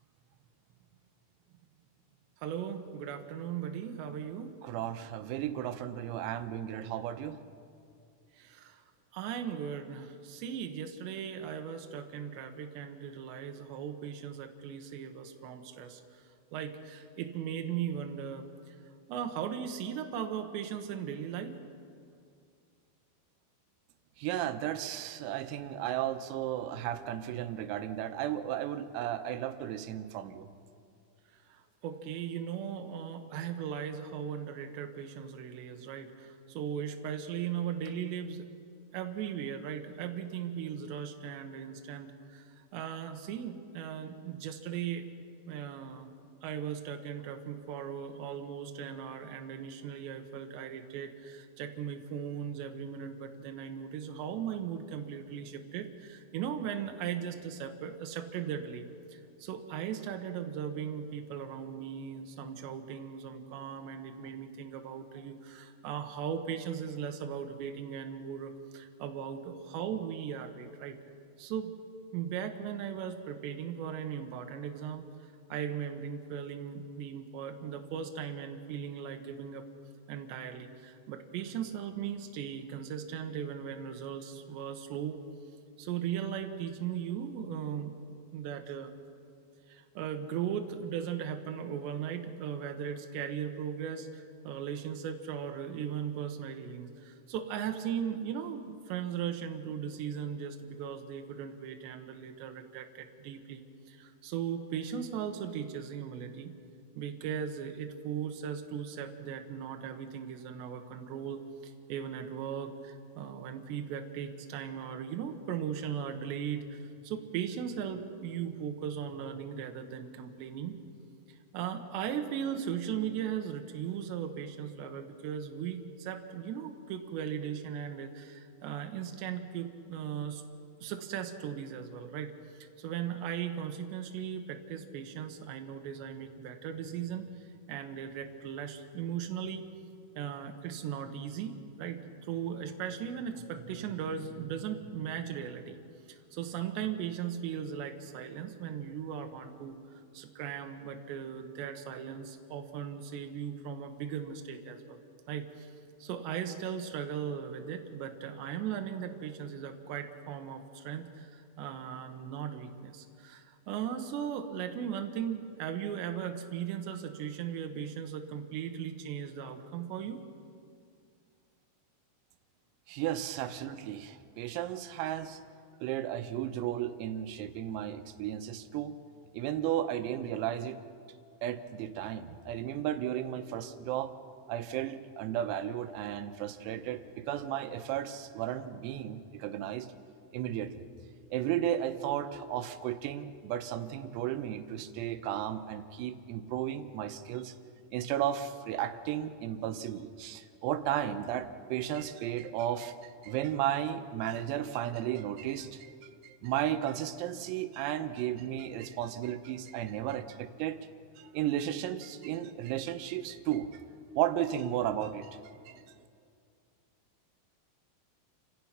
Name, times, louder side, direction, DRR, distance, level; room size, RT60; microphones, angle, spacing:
voice 1, 2.4-4.5 8.3-8.8 9.1-16.2 16.5-18.8 19.1-21.6 31.3-38.5 38.9-45.1 45.5-46.1 46.4-71.0 71.4-71.8 72.1-79.7 80.1-85.2 85.8-87.9 88.3-88.9 89.7-106.5 107.0-120.8 121.3-130.4 130.8-139.7 140.2-145.8 146.1-155.0 155.3-155.7 156.0-170.2, right 8 dB, 70° right, 5 dB, 3.0 m, -38 dB
voice 2, 4.6-7.4 24.2-30.5 172.9-175.4 175.8-179.0 179.3-180.8 181.4-184.1 184.5-189.9 190.3-190.9 191.3-197.6 197.9-206.0 206.2-210.8 211.2-213.8 214.1-215.4 215.7-215.8, right 11 dB, 90° right, 10 dB, 3.6 m, -34 dB
29.5 x 16.0 x 5.9 m, 2.4 s
omnidirectional pair, 6.0 m